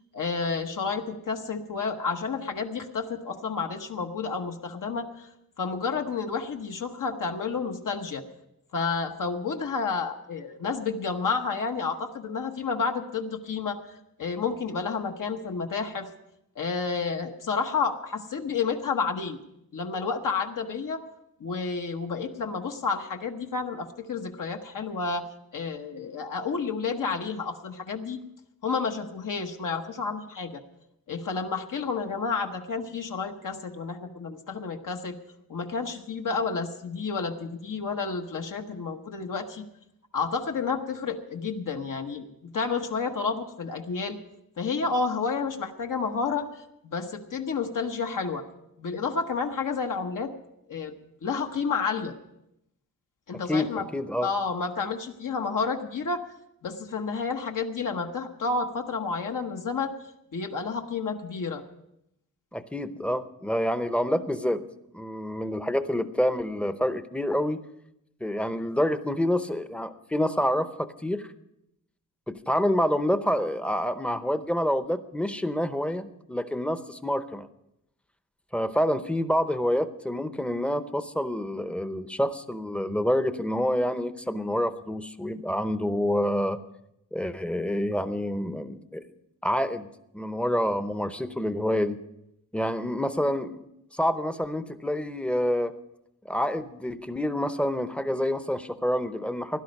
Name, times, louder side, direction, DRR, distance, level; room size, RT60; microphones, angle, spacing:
voice 1, 0.0-5.3 5.6-8.2 8.7-16.1 16.6-19.4 19.7-21.0 21.4-25.2 25.5-28.2 28.6-30.6 31.1-35.2 35.5-39.6 40.1-44.2 44.6-48.4 48.8-50.3 50.7-50.9 51.2-52.1 53.3-53.8 54.2-56.2 56.6-59.9 60.3-61.6, left 5 dB, 65° left, 4 dB, 1.1 m, -30 dB
voice 2, 53.5-54.3 62.5-64.6 64.9-67.6 68.2-71.3 72.3-77.5 78.5-86.6 87.1-89.0 89.4-89.9 90.1-92.0 92.5-93.6 93.9-95.7 96.2-99.6, equal, 5° left, 11 dB, 0.7 m, -27 dB
16.0 x 12.0 x 5.3 m, 0.82 s
wide cardioid pair, 140°, 34 cm